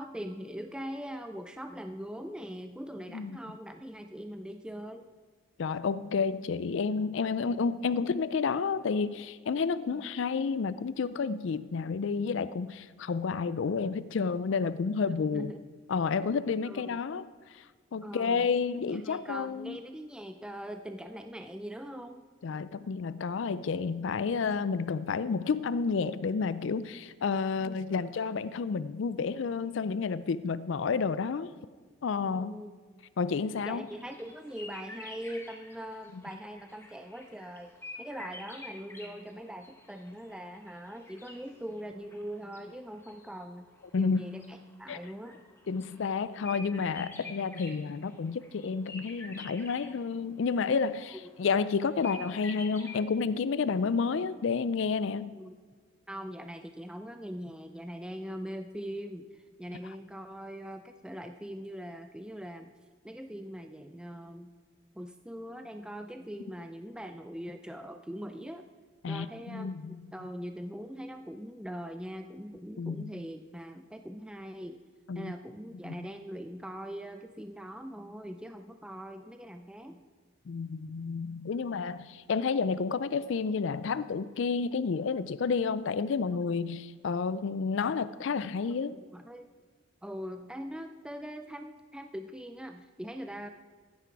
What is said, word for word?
tìm hiểu cái ờ, workshop làm gốm nè, cuối tuần này rảnh không? Rảnh thì hai chị em mình đi chơi. Rồi ok chị, em em em em, em cũng thích mấy cái đó, tại vì em thấy nó cũng hay mà cũng chưa có dịp nào để đi, với lại cũng không có ai rủ em hết trơn nên là cũng hơi buồn. Ờ em cũng thích đi mấy cái đó. Ok Ờ, vậy chắc Hay còn nghe mấy cái nhạc ờ, tình cảm lãng mạn gì nữa không? rồi tất nhiên là có rồi chị, phải ờ, mình cần phải một chút âm nhạc để mà kiểu ờ, làm cho bản thân mình vui vẻ hơn sau những ngày làm việc mệt mỏi đồ đó. Ờ Ừ. còn chị Dạ sao? chị thấy cũng có nhiều bài hay tâm ờ, bài hay mà tâm trạng quá trời. Mấy cái bài đó mà lưu vô cho mấy bài thất tình đó là hả chỉ có nước tuôn ra như mưa thôi chứ không không còn Ừ. điều gì để cãi lại luôn á. Chính xác thôi, nhưng mà ít ra thì à, nó cũng giúp cho em cảm thấy à, thoải mái hơn, nhưng mà ý là dạo này chị có cái bài nào hay hay không, em cũng đang kiếm mấy cái bài mới mới á, để em nghe nè. Ừ. Không, dạo này thì chị không có nghe nhạc, dạo này đang ờ, mê phim, dạo này đang coi ờ, các thể loại phim như là kiểu như là mấy cái phim mà dạng ờ, hồi xưa á, đang coi cái phim mà những bà nội trợ kiểu Mỹ á, coi À thấy ờ, ờ, nhiều tình huống thấy nó cũng đời nha, cũng cũng cũng ừ, thiệt mà cái cũng hay, ừ. nên là cũng dạo này đang luyện coi ờ, cái phim đó thôi chứ không có coi mấy cái nào khác. Ừ. Ủa nhưng mà em thấy giờ này cũng có mấy cái phim như là Thám Tử Kiên hay cái gì ấy, là chị có đi không, tại em thấy mọi người ờ, nói là khá là hay á. Mọi người- Ừ, à, nó tới cái thám thám tử Kiên á, chị thấy người ta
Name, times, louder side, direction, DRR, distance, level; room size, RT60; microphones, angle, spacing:
voice 1, 0.0-5.1 9.9-10.0 15.1-15.6 16.6-17.0 18.0-18.5 18.9-22.3 27.6-27.8 32.3-32.7 33.7-43.7 44.0-45.4 55.3-55.6 56.1-62.7 63.0-64.5 65.0-68.6 69.1-74.8 75.1-80.0 89.1-89.5 90.0-93.5, equal, 5° right, 7 dB, 0.3 m, -42 dB
voice 2, 5.6-15.5 15.9-19.8 22.4-31.5 32.0-32.6 33.2-33.9 36.1-36.2 43.9-44.2 44.9-45.0 45.7-55.3 69.0-70.1 72.8-73.1 75.1-75.3 75.8-76.0 80.5-89.0, left 5 dB, 65° left, 16 dB, 0.4 m, -30 dB
sound 1, 33.9-50.0 50.5-53.0, left 2 dB, 10° left, 1.3 m, -49 dB
15.0 x 9.9 x 4.7 m, 1.5 s
head